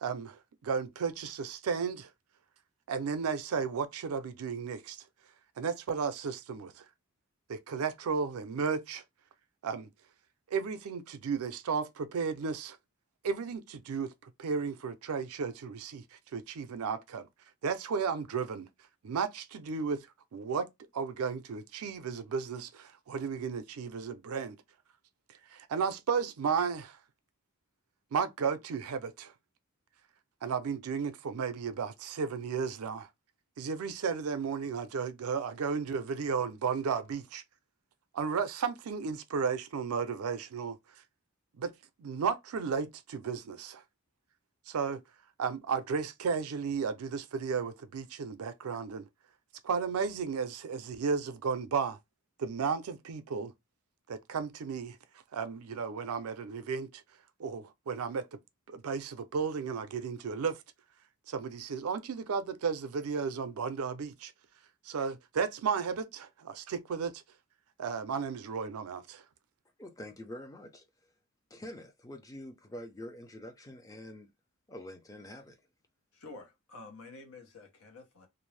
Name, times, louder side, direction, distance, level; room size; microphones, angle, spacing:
voice 1, 0.0-2.1 2.9-5.1 5.6-6.9 7.5-9.0 9.6-9.9 10.5-12.8 13.2-17.3 17.6-18.7 19.0-20.7 20.9-24.6 25.3-27.0 28.1-29.3 30.4-33.1 33.6-37.4 38.1-41.0 41.5-41.7 42.0-43.8 44.7-45.0 45.4-49.1 49.6-52.0 52.4-53.5 54.1-55.0 55.3-57.0 57.4-58.4 58.7-60.6 61.3-64.3 64.8-67.2 67.8-69.2, right 6 dB, 75° right, 0.4 m, -34 dB
voice 2, 69.8-70.9 71.5-74.3 74.7-75.6, left 1 dB, 15° left, 0.4 m, -46 dB
voice 3, 76.1-78.3, left 3 dB, 70° left, 0.8 m, -49 dB
2.5 x 2.0 x 3.1 m
head